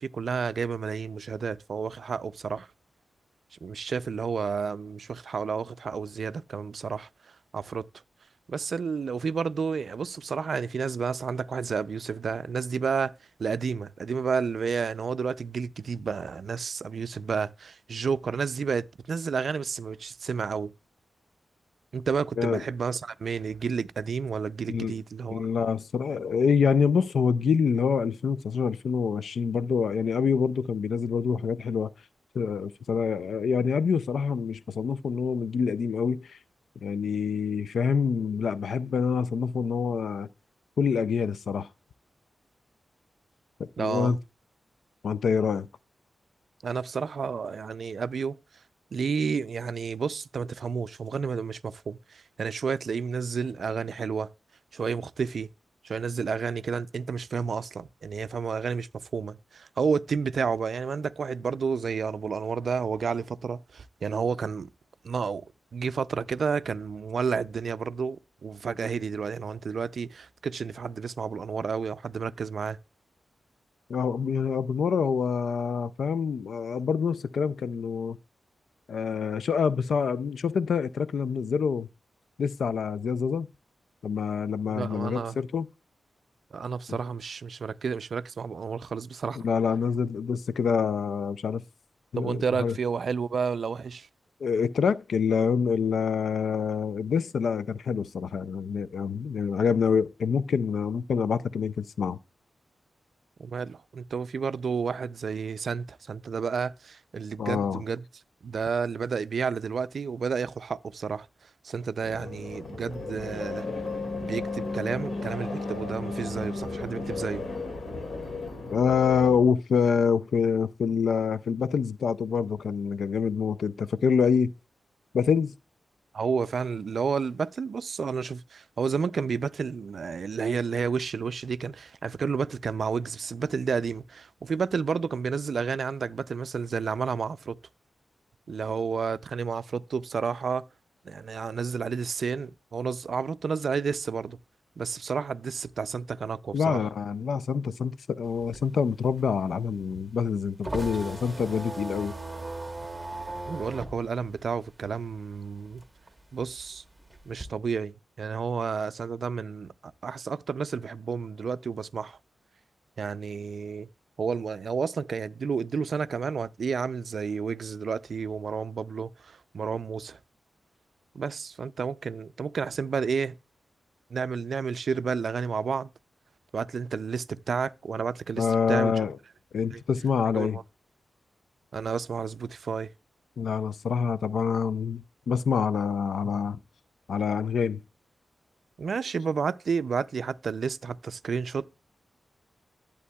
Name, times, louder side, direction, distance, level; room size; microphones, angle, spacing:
voice 1, 0.0-2.7 3.6-7.9 8.5-13.1 13.4-20.7 21.9-25.5 43.8-44.2 46.6-48.4 48.9-54.3 54.7-55.5 55.8-64.7 65.0-65.4 65.7-72.8 84.7-85.4 86.5-89.4 92.2-94.1 103.4-108.0 108.4-111.3 111.6-113.7 114.2-117.4 126.1-137.6 138.5-140.6 141.0-144.4 144.8-146.8 153.5-155.8 156.3-156.8 157.3-159.7 160.0-162.2 163.0-163.9 164.2-170.2 171.1-173.3 174.1-175.9 176.5-178.9 179.7-179.8 180.3-180.6 181.7-182.9 188.8-191.7, right 5 dB, 60° right, 0.3 m, -31 dB
voice 2, 25.3-31.9 32.3-36.4 36.8-40.3 40.8-41.7 43.8-44.2 45.0-45.7 73.9-78.2 78.9-81.9 82.4-83.5 84.0-85.7 89.4-91.6 92.1-92.7 94.4-102.2 107.4-107.8 118.7-124.5 125.1-125.5 146.5-152.1 178.4-179.2 179.5-180.6 183.4-186.6 187.1-187.8, left 6 dB, 85° left, 0.3 m, -26 dB
sound 1, 112.0-119.4, left 3 dB, 60° left, 2.1 m, -34 dB
sound 2, 148.3-155.4 155.7-157.4, right 2 dB, 10° right, 1.0 m, -38 dB
11.0 x 8.3 x 2.3 m
wide cardioid pair, 165°, 0 cm